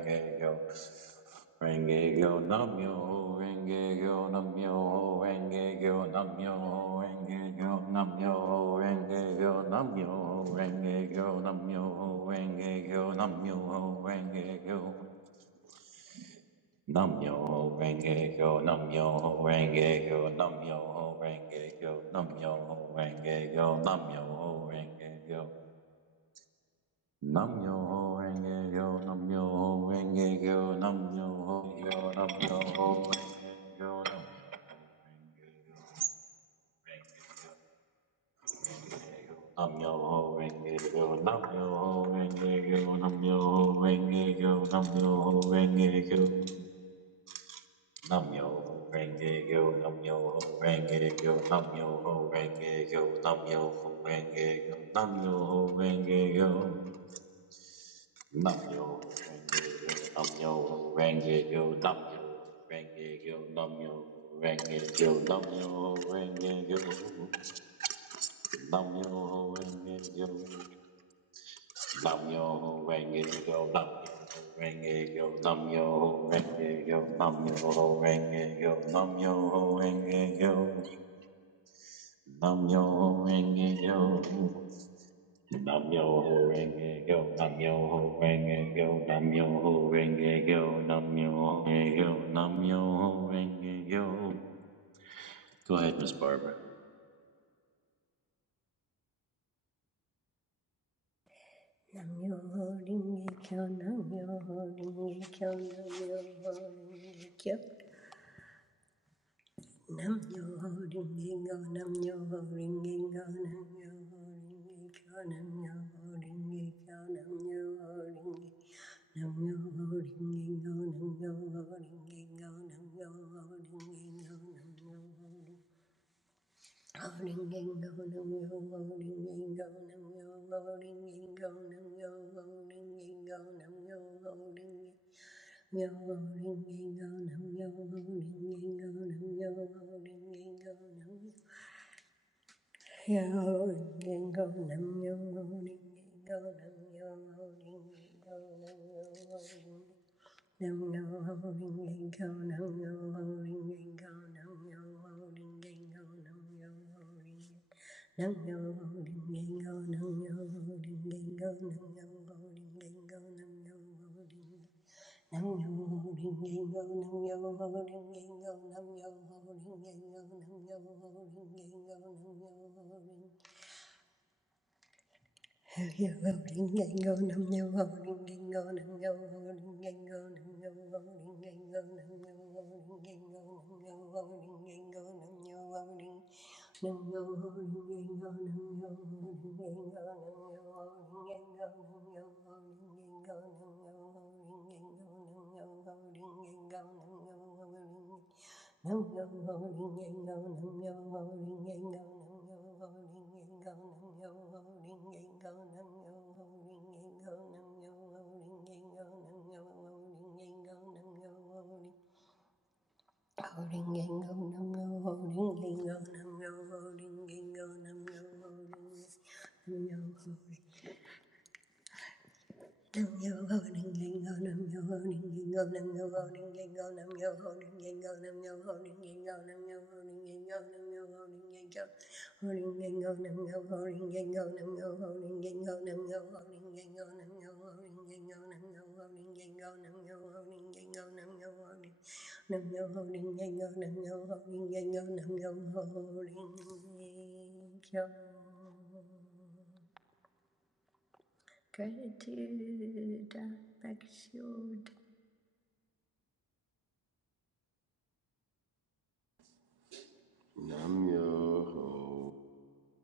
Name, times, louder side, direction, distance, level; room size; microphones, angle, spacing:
voice 1, 0.0-15.1 16.1-16.4 16.9-25.5 27.2-34.8 35.7-36.1 36.9-37.5 38.4-46.7 47.3-47.6 48.0-57.0 57.6-58.0 58.3-70.7 71.4-80.9 81.8-84.6 85.5-94.5 95.0-96.5, right 7 dB, 50° right, 1.3 m, -31 dB
voice 2, 101.3-107.6 107.9-108.6 109.6-125.6 126.6-142.0 142.8-149.9 150.2-174.0 175.7-212.0 213.4-221.2 221.9-222.2 222.5-249.9 251.5-254.8, right 1 dB, ahead, 1.1 m, -43 dB
voice 3, 260.6-262.3, right 6 dB, 65° right, 1.6 m, -34 dB
28.5 x 22.5 x 8.2 m
wide cardioid pair, 130°, 41 cm